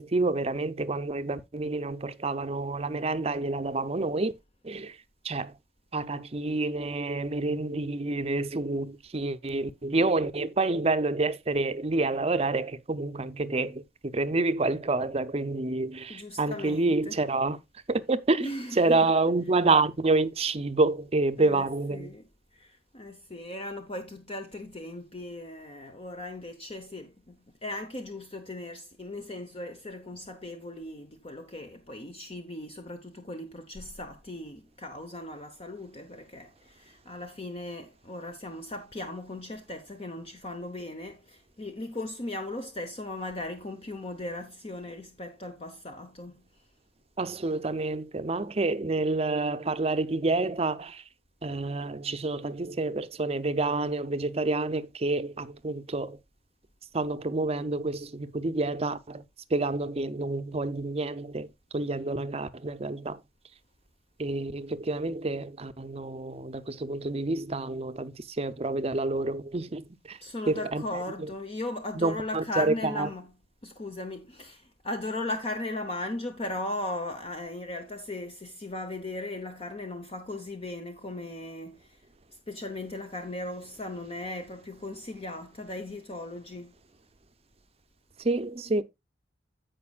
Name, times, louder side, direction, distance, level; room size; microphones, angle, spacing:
voice 1, 0.0-4.3 4.6-5.0 5.2-5.5 5.9-17.6 17.9-18.5 18.8-22.1 47.2-51.0 51.4-56.2 56.9-59.2 59.5-61.5 61.7-63.2 64.2-70.2 70.5-70.8 72.0-73.1 88.2-88.8, right 3 dB, 35° right, 0.7 m, -28 dB
voice 2, 16.1-17.2 18.4-19.1 21.4-22.2 22.5-46.4 70.2-73.3 73.6-86.7, left 1 dB, 30° left, 0.9 m, -37 dB
15.5 x 5.3 x 2.4 m
head